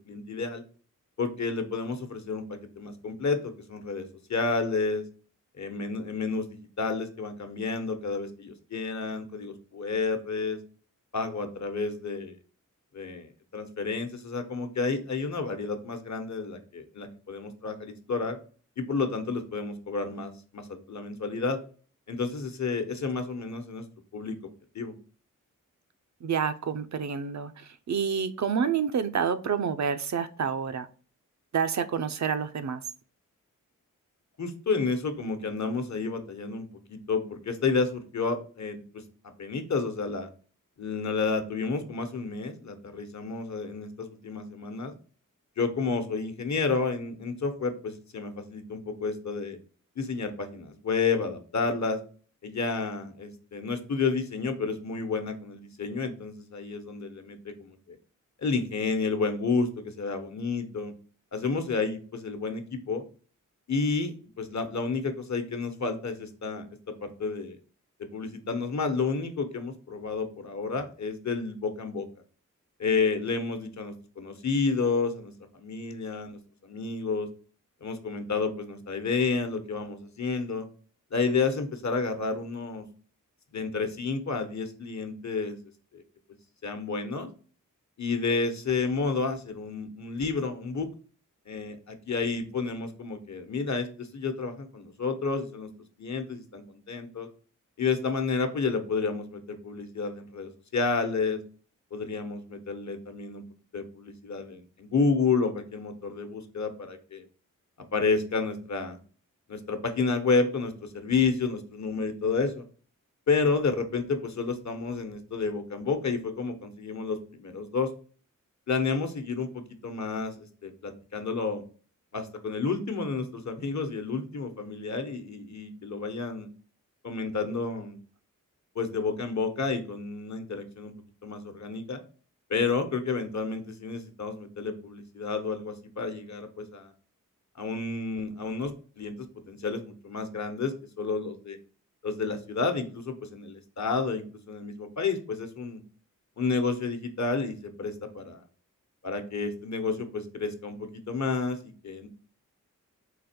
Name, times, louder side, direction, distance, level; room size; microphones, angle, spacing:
voice 1, 0.1-0.6 1.2-5.0 5.6-6.5 6.8-10.6 11.1-12.3 12.9-18.4 18.8-21.6 22.1-23.8 24.1-24.4 24.7-24.9 34.4-39.0 39.4-40.3 40.8-44.9 45.6-49.6 50.0-52.0 52.4-58.0 58.4-60.9 61.3-63.0 63.7-66.7 67.0-67.6 68.0-72.1 72.8-77.3 77.8-80.7 81.1-82.8 83.5-85.6 85.9-86.0 86.6-87.3 88.0-90.9 91.5-95.7 96.0-97.3 97.8-101.4 101.9-103.4 103.7-107.2 107.9-109.0 109.5-112.6 113.3-117.9 118.7-121.6 122.1-126.5 127.0-128.0 128.7-130.9 131.2-132.0 132.5-136.9 137.5-141.6 142.0-145.8 146.4-148.4 149.0-152.1, left 4 dB, 55° left, 1.0 m, -30 dB
voice 2, 26.2-30.9 31.5-32.8, right 7 dB, 60° right, 0.5 m, -28 dB
3.9 x 2.9 x 4.3 m
wide cardioid pair, 75°, 32 cm